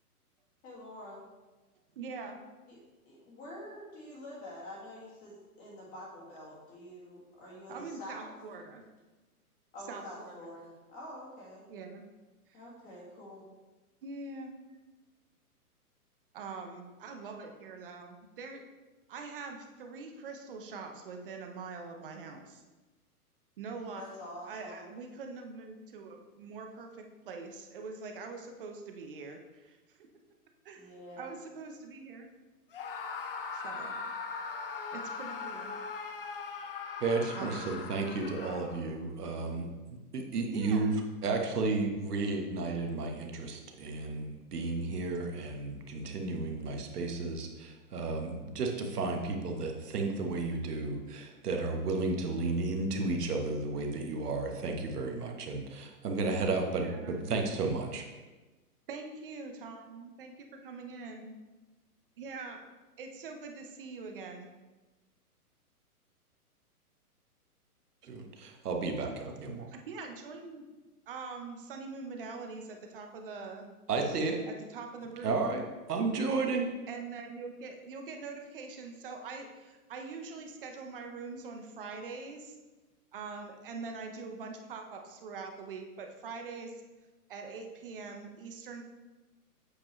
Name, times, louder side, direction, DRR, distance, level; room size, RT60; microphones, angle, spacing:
voice 1, 0.6-1.2 2.7-2.8 3.1-8.3 9.7-11.6 12.5-13.4 23.9-24.9 30.8-31.3, left 1 dB, 20° left, -5 dB, 1.9 m, -47 dB
voice 2, 2.0-2.4 7.7-8.8 9.9-10.5 11.7-12.0 12.5-12.6 14.0-14.5 16.3-18.6 19.1-22.6 23.6-30.1 30.6-32.3 33.5-33.9 34.9-35.7 37.3-37.8 40.5-41.0 56.6-57.2 58.9-61.3 62.2-62.6 63.0-64.5 69.7-70.7 71.1-73.7 74.5-75.4 76.9-82.6 83.1-86.8 87.3-88.8, right 4 dB, 35° right, 4 dB, 0.8 m, -43 dB
Screaming, 32.7-39.0, left 5 dB, 40° left, 0.5 m, -40 dB
voice 3, 37.0-39.7 40.1-40.9 41.2-58.1 68.0-69.7 73.9-74.4 75.2-76.7, right 3 dB, 80° right, 2 dB, 1.4 m, -33 dB
8.2 x 5.3 x 3.1 m, 1.2 s
hypercardioid pair, 155°, 46 cm